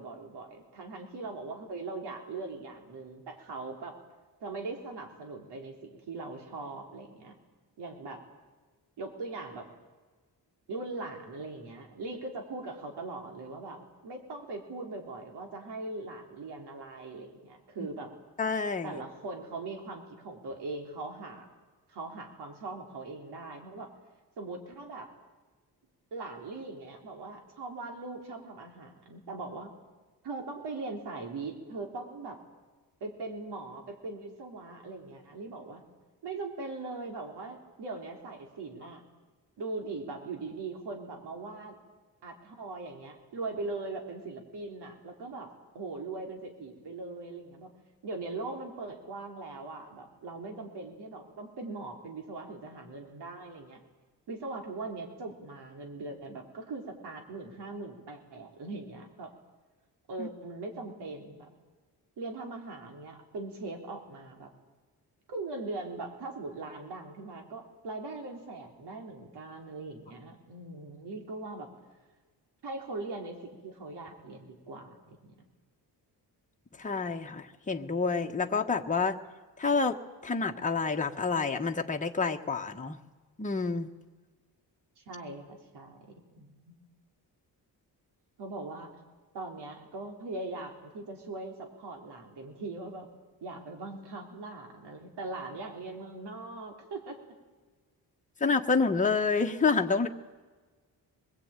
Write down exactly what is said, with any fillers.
บ่อยๆทั้งๆที่เราบอกว่าเฮ้ยเราอยากเลือกอีกอย่างนึงแต่เขาแบบจะไม่ได้สนับสนุนไปในสิ่งที่เราชอบอะไรเงี้ยอย่างแบบยกตัวอย่างแบบรุ่นหลานอะไรเงี้ยลี่ก็จะพูดกับเขาตลอดเลยว่าแบบไม่ต้องไปพูดบ่อยๆว่าจะให้หลานเรียนอะไรอะไรเงี้ยคือแบบแต่ละคนเขามีความคิดของตัวเองเขาหาเขาหาความชอบของเขาเองได้เพราะแบบสมมติถ้าแบบหลานลี่อย่างเงี้ยบอกว่าชอบวาดรูปชอบทำอาหารแต่บอกว่าเธอต้องไปเรียนสายวิทย์เธอต้องแบบไปเป็นหมอไปเป็นวิศวะอะไรเงี้ยลี่บอกว่าไม่จำเป็นเลยแบบว่าเดี๋ยวนี้สายศิลป์อะดูดิแบบอยู่ดีๆคนแบบมาวาดอาร์ตทอยอย่างเงี้ยรวยไปเลยแบบเป็นศิลปินอะแล้วก็แบบโหรวยเป็นเศรษฐีไปเลยอะไรเงี้ยแบบเดี๋ยวนี้โลกมันเปิดกว้างแล้วอะแบบเราไม่จำเป็นที่แบบต้องเป็นหมอเป็นวิศวะถึงจะหาเงินได้อะไรเงี้ยวิศวะทุกวันนี้จบมาเงินเดือนแต่แบบก็คือสตาร์ทหมื่นห้าหมื่นแปดอะไรเงี้ยแบบเออมันไม่จำเป็นแบบเรียนทำอาหารเนี้ยเป็นเชฟออกมาแบบก็เงินเดือนแบบถ้าสมมติร้านดังขึ้นมาก็รายได้เป็นแสนได้เหมือนกันอะไรอย่างเงี้ยอืมลี่ก็ว่าแบบให้เขาเรียนในสิ่งที่เขาอยากเรียนดีกว่าอย่างเงี้ยใช่ค่ะเห็นด้วยแล้วก็แบบว่าถ้าเราถนัดอะไรรักอะไรอ่ะมันจะไปได้ไกลกว่าเนาะอืมใช่ค่ะใช่เขาบอกว่าตอนเนี้ยก็พยายามที่จะช่วยซัพพอร์ตหลานเต็มที่ว่าแบบอยากไปบังคับหลานอะไรแต่หลานอยากเรียนเมืองนอกสนับสนุนเลยหลานต้อง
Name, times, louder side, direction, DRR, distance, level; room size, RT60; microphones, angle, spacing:
voice 1, 0.0-4.0 4.4-7.3 7.8-8.2 9.0-9.7 10.7-18.1 18.8-21.5 21.9-23.9 24.4-25.1 26.1-29.7 30.2-32.4 33.0-35.8 36.2-39.0 39.6-41.8 42.2-47.7 48.0-53.8 54.3-59.3 60.1-61.5 62.2-64.5 65.3-71.7 72.6-75.3 85.0-86.8 88.4-88.9 89.3-93.1 93.4-97.2, right 3 dB, 75° right, 2 dB, 4.0 m, -40 dB
voice 2, 18.4-18.9 60.2-60.3 76.8-79.1 79.6-80.0 80.2-83.0 83.4-83.9 98.4-100.1, left 4 dB, 20° left, 3 dB, 1.3 m, -28 dB
25.0 x 21.0 x 9.1 m, 1.3 s
wide cardioid pair, 140°, 40 cm